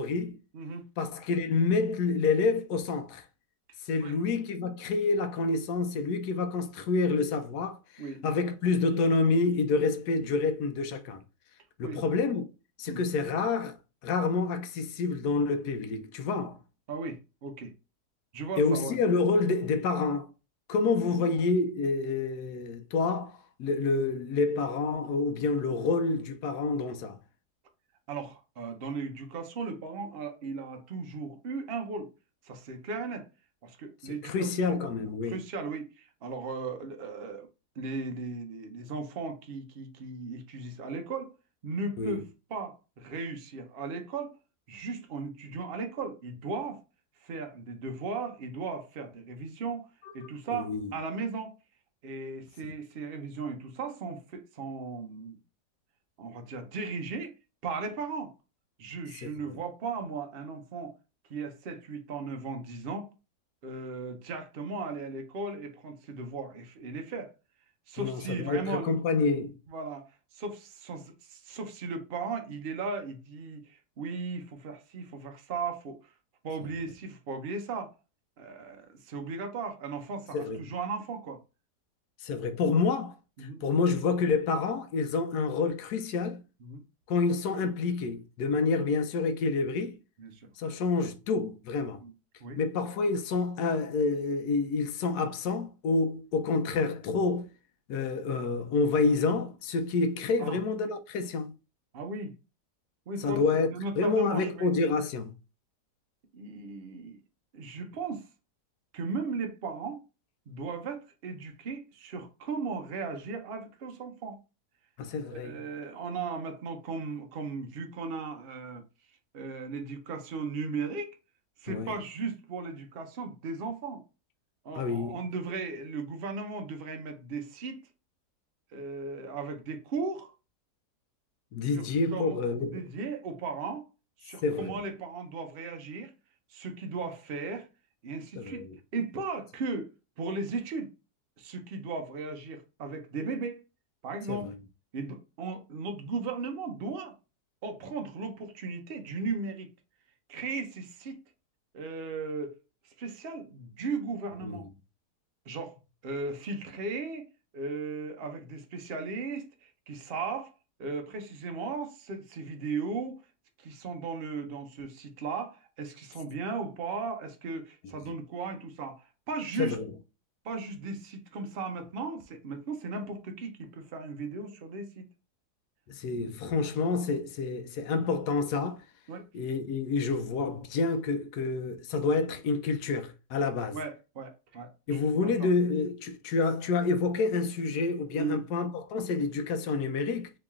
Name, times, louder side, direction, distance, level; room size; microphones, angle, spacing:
voice 1, 0.0-0.4 1.0-3.2 3.9-11.2 11.8-12.5 12.8-13.8 14.0-16.6 18.6-20.3 20.7-27.2 34.0-35.4 42.0-42.2 50.2-50.9 52.6-52.7 59.2-59.3 68.0-69.6 76.6-76.7 80.3-80.6 82.2-83.1 83.4-86.4 87.1-90.0 90.6-92.0 92.6-97.5 97.9-101.5 103.2-103.7 104.0-105.3 115.0-115.6 121.7-121.9 124.7-125.2 131.5-132.8 134.4-134.8 138.4-138.8 144.3-144.6 154.4-154.6 169.6-169.9 175.9-178.8 179.3-183.8 184.9-190.3, left 4 dB, 75° left, 1.1 m, -28 dB
voice 2, 16.9-17.7 18.3-19.0 28.1-32.1 32.4-33.3 33.6-34.8 35.2-37.5 37.8-41.3 41.6-42.2 42.5-44.3 44.7-46.8 47.2-49.9 50.1-51.5 52.0-55.4 56.2-57.3 57.6-58.3 58.8-60.9 61.3-63.1 63.6-67.3 67.9-68.9 69.7-70.1 70.3-76.0 76.4-77.9 78.4-81.4 82.3-82.5 83.4-83.6 86.6-86.8 90.2-90.5 92.0-92.1 92.4-92.6 100.4-100.6 101.9-102.3 103.1-103.4 103.7-104.7 106.3-107.2 107.5-108.2 108.9-110.0 110.5-114.4 115.3-118.8 119.3-121.1 121.6-124.0 124.6-127.8 128.7-130.3 131.7-131.8 132.1-133.9 134.2-136.1 136.5-137.7 138.0-138.7 138.9-139.9 140.2-140.9 141.4-143.6 144.0-144.5 144.9-147.1 147.6-149.7 150.3-151.2 151.7-152.6 152.8-154.7 155.5-155.8 156.0-157.3 157.5-160.5 160.8-163.2 163.6-169.8 170.4-175.0 176.1-176.2 179.1-179.2 183.7-185.5 188.2-188.5, right 4 dB, 55° right, 0.7 m, -36 dB
3.0 x 2.9 x 3.5 m
omnidirectional pair, 1.8 m